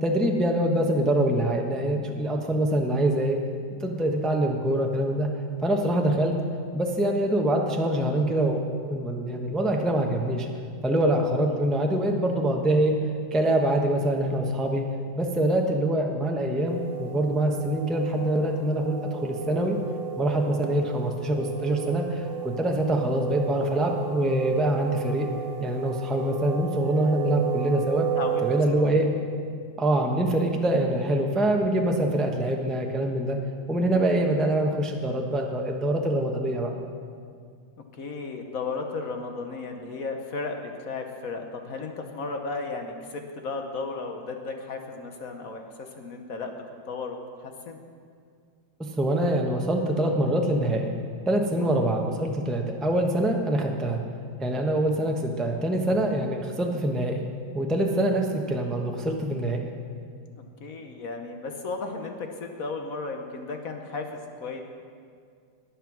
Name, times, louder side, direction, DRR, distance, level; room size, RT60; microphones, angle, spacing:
voice 1, 0.0-3.4 3.8-5.3 5.6-6.4 6.7-10.5 10.8-12.9 13.3-14.8 15.1-19.8 20.2-25.3 25.6-28.1 28.4-29.1 29.8-33.4 33.7-36.7 48.8-50.9 51.3-54.0 54.4-57.2 57.5-59.6, right 1 dB, ahead, 2 dB, 0.4 m, -24 dB
sound 1, 16.7-28.7, right 7 dB, 50° right, 1.0 m, -33 dB
voice 2, 33.9-34.2 37.9-47.8 51.6-52.0 60.3-64.6, left 3 dB, 55° left, 4 dB, 1.2 m, -35 dB
20.0 x 6.9 x 6.1 m, 2.2 s
omnidirectional pair, 2.1 m